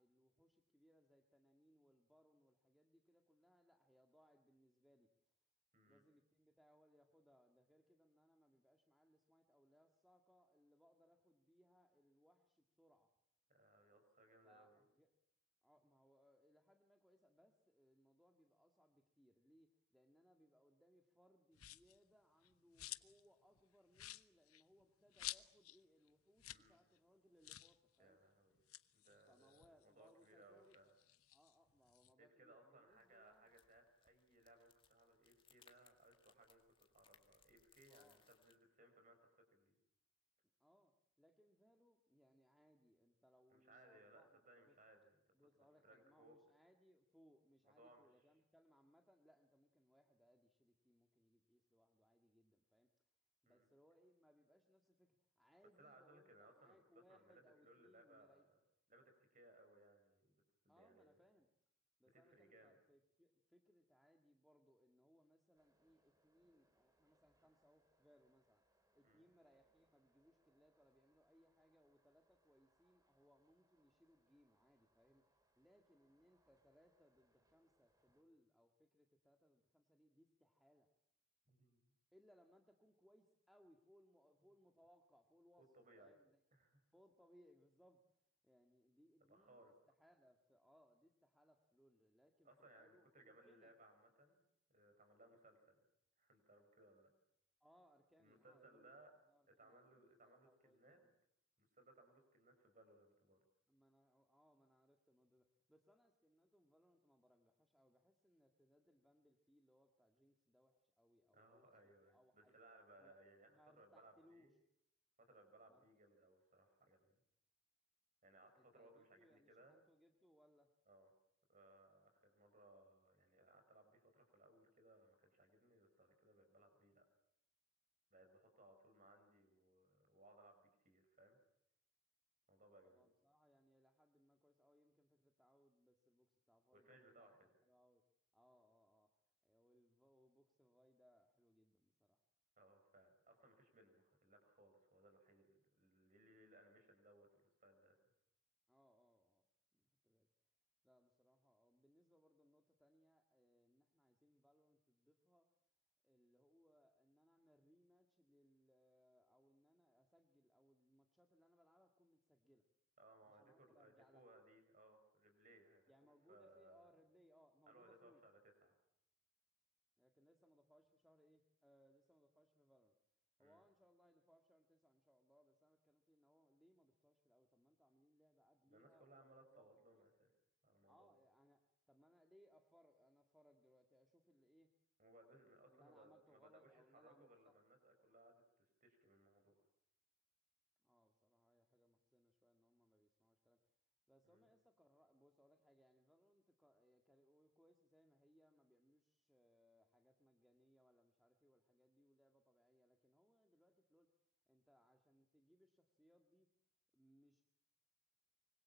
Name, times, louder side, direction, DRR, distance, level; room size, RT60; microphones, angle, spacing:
voice 1, 0.0-5.1 5.9-13.1 14.4-15.1 15.6-28.2 29.3-30.8 31.3-33.5 37.9-38.2 40.6-44.8 45.3-52.9 53.4-58.5 60.7-61.5 62.0-68.6 68.9-80.9 82.1-86.4 86.9-88.0 88.4-93.7 97.6-99.0 99.3-101.1 103.7-111.7 112.0-112.5 113.0-113.2 113.5-114.5 115.6-115.8 118.6-120.7 132.8-137.3 137.6-138.0 138.3-139.1 139.4-142.2 148.7-149.4 149.7-150.3 150.8-155.5 156.0-162.6 163.2-164.2 165.9-168.2 170.0-173.0 173.4-179.7 180.9-184.7 185.7-187.6 190.8-193.6 194.1-204.1 204.5-206.5 206.9-207.4, equal, ahead, 2 dB, 1.9 m, -73 dB
voice 2, 13.5-14.8 26.5-26.8 28.0-28.6 28.9-30.9 32.2-39.8 43.5-45.2 45.6-46.4 47.6-48.1 53.4-53.7 55.8-58.6 58.9-60.3 60.6-61.2 62.1-62.7 69.0-69.2 81.5-81.9 85.7-86.2 86.5-86.8 89.3-89.8 92.4-94.4 94.7-95.8 96.2-97.1 98.2-99.2 99.5-101.0 101.6-103.4 111.3-114.5 115.2-117.2 118.2-119.7 120.9-121.1 121.5-127.1 128.1-131.4 132.5-133.1 136.7-137.5 142.6-148.0 163.0-165.9 166.3-166.9 167.7-168.3 168.6-168.7 173.4-173.6 178.7-180.3 180.6-181.1 185.0-189.5 194.2-194.5, right 1 dB, 35° right, 6 dB, 6.6 m, -67 dB
sound 1, 21.5-22.0 22.4-23.3 23.6-23.7 23.9-25.8 26.1-26.2 26.4-26.7 27.0-27.1 27.4-27.8 28.5-30.2 30.7-32.1, left 14 dB, 75° left, 1.0 m, -52 dB
sound 2, 32.9-38.6, left 6 dB, 25° left, 2.1 m, -73 dB
sound 3, 65.5-78.2, right 1 dB, 15° right, 3.4 m, -82 dB
25.5 x 25.0 x 7.5 m, 0.74 s
head